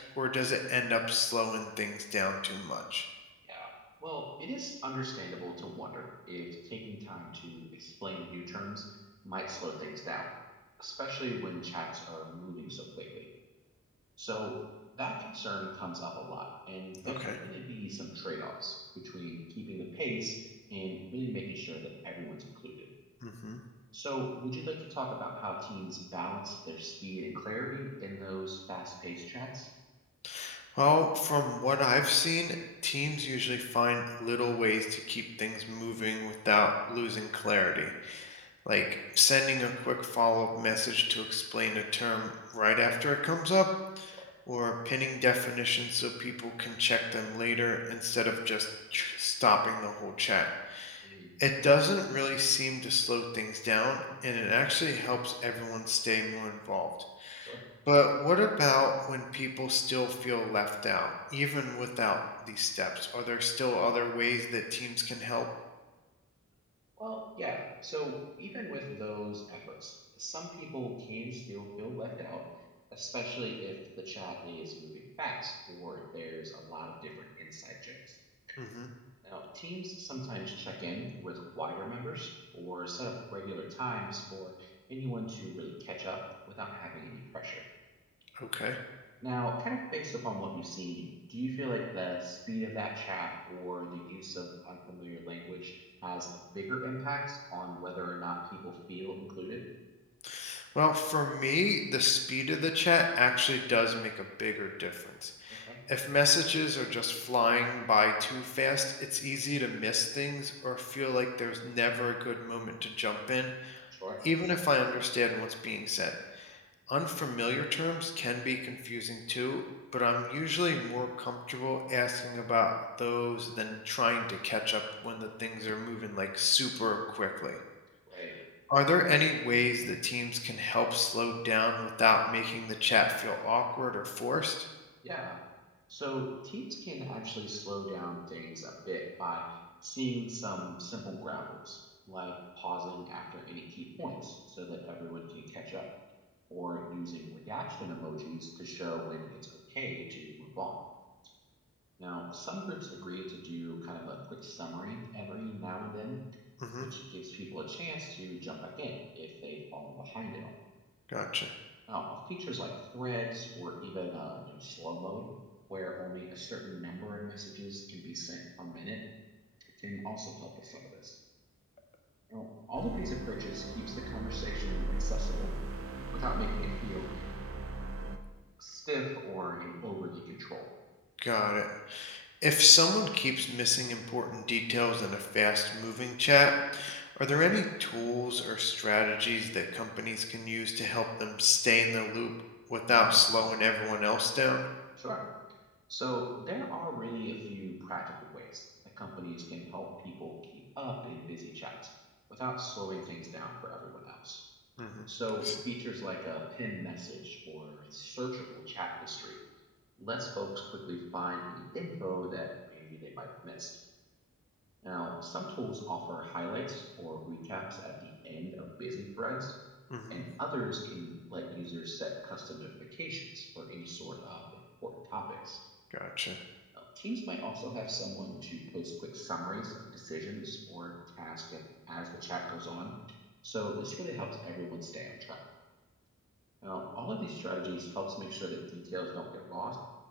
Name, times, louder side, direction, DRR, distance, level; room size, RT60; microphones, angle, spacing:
voice 1, 0.2-3.1 17.2-17.4 23.2-23.6 30.2-32.6 32.8-38.9 39.2-43.7 44.0-44.2 44.5-51.1 51.4-56.9 57.2-57.6 57.9-62.2 62.5-65.5 78.6-78.9 88.3-88.8 100.2-113.9 114.2-116.6 116.9-119.6 119.9-127.6 128.7-134.6 156.6-156.9 161.1-161.5 181.2-192.3 192.7-194.7 204.8-205.1 205.4-205.6 219.9-220.2 225.9-226.4, left 4 dB, 30° left, 6 dB, 0.6 m, -30 dB
voice 2, 4.0-8.9 9.2-10.3 10.8-13.3 14.2-14.6 14.9-20.4 20.7-22.9 23.9-29.7 44.2-44.3 51.0-51.3 57.4-57.6 67.0-72.4 72.9-78.2 78.5-78.7 79.2-87.6 89.2-95.7 96.0-99.6 105.5-105.8 113.9-114.2 128.1-128.4 135.0-135.4 135.9-141.8 142.1-145.9 146.5-150.8 152.0-156.2 156.8-160.5 161.9-165.3 165.7-169.0 169.8-171.2 172.3-175.6 176.1-177.3 178.6-180.7 192.9-193.2 195.0-195.2 195.9-198.6 199.0-201.9 202.3-204.4 205.1-209.4 210.0-213.8 214.8-219.5 220.1-225.6 226.7-232.9 233.4-235.4 236.6-239.8, right 1 dB, 20° right, 1 dB, 1.4 m, -40 dB
sound 1, 172.8-178.2, right 1 dB, 75° right, 0.7 m, -37 dB
8.3 x 7.4 x 5.2 m, 1.2 s
head